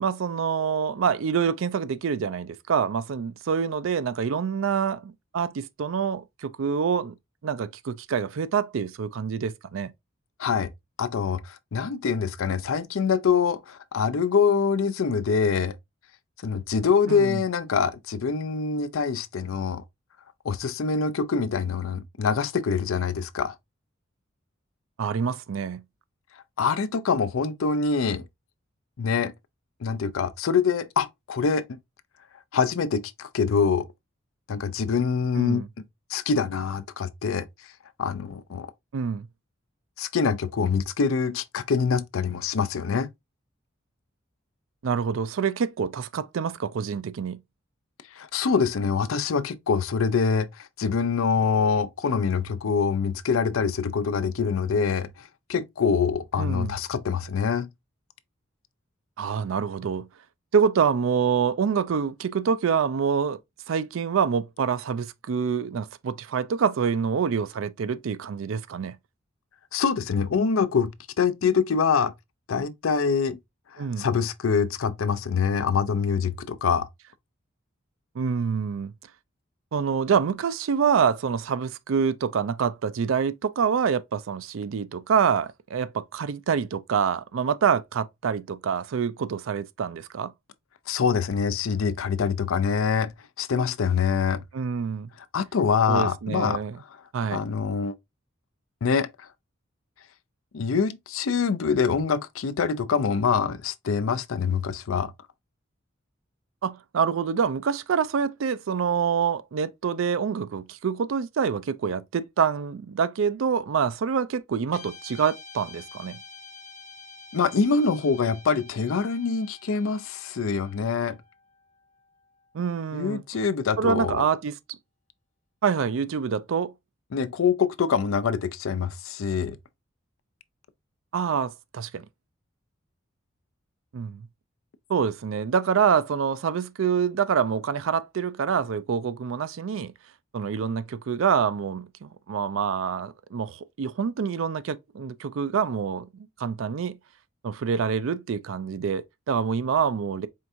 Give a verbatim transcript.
ま、その、ま、色々検索できるじゃないですか。ま、そんそういうので、なんかいろんなアーティストの曲をなんか聴く機会が増えたっていう、そういう感じですかね？はい。あと、何て言うんですかね、最近だとアルゴリズムで、その自動うん。でなんか自分に対してのおすすめの曲みたいなのを流してくれるじゃないですか。ありますね。あれとかも本当に、ね、なんていうか、それで、あ、これ初めて聞くけど、なんか自分好うん。きだなとかって、あの、うん。好きな曲を見つけるきっかけになったりもしますよね。なるほど。それ結構助かってますか？個人的に。そうですね、私は結構それで自分の好みの曲を見つけられたりすることができるので、結構あの、うん。助かってますね。ああ、なるほど。ってことはもう、音楽聴くときは、もう最近はもっぱらサブスク、なんか Spotify とかそういうのを利用されてるっていう感じですかね？そうですね、音楽を聴きたいっていう時は、だいたいうん。サブスク使ってますね。Amazon Music とか。うーん。その、じゃあ昔は、そのサブスクとかなかった時代とかは、やっぱその シーディー とか、やっぱ借りたりとか、ま、または買ったりとか、そういうことをされてたんですか？そうですね、シーディー 借りたりとかね、してましたよね。うん、あとは、そうですまね。あ、あはい。の、ね、YouTube で音楽聴いたりとかも、まあ、してましたね、昔は。あ、なるほど。では昔からそうやって、その、ネットで音楽を聴くこと自体は結構やってたんだけど、まあ、それは結構今と違ったんですかね？まあ、今の方がやっぱり手軽に聴けますよね。うーん。YouTube だそれはなんかアと、ーティストはいはい、YouTube だとね、広告とかも流れてきちゃいますし、ああ、す確かに。うん。そうですね。だから、そのサブスクだからもうお金払ってるから、そういう広告もなしに、そのいろんな曲がもう、きょまあまあ、もうほいほんとにいろんなきゃ曲がもう簡単に、ま、触れられるっていう感じで、だからもう今はもうれ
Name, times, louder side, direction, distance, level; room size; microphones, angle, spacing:
voice 1, 0.0-7.1 7.4-9.9 17.1-17.4 25.0-25.8 35.4-35.7 38.9-39.3 44.8-47.4 56.4-56.7 59.2-60.1 60.5-63.4 63.7-69.0 73.8-74.1 78.2-78.9 79.7-90.3 94.5-95.1 95.9-96.8 97.1-97.4 106.6-116.2 122.5-123.2 123.8-124.5 125.6-126.7 131.1-132.1 133.9-134.3 134.9-139.9 140.3-146.1 146.4-147.0 147.4-150.3, right 6 dB, 75° right, 0.4 m, -26 dB
voice 2, 11.0-15.7 16.4-19.8 20.4-23.5 26.6-28.3 29.0-29.3 29.8-31.6 32.5-33.9 34.5-35.6 36.1-37.5 38.0-38.7 40.0-43.1 48.2-55.1 55.5-57.7 69.7-70.9 71.2-72.1 72.5-73.4 73.7-76.9 90.9-93.1 93.4-94.4 95.3-96.6 97.3-97.9 98.8-99.1 100.5-105.1 117.3-121.2 122.9-124.2 127.1-129.6, left 5 dB, 85° left, 0.5 m, -25 dB
Guitar, 114.7-123.2, left 3 dB, 40° left, 1.0 m, -48 dB
4.6 x 3.5 x 2.6 m
head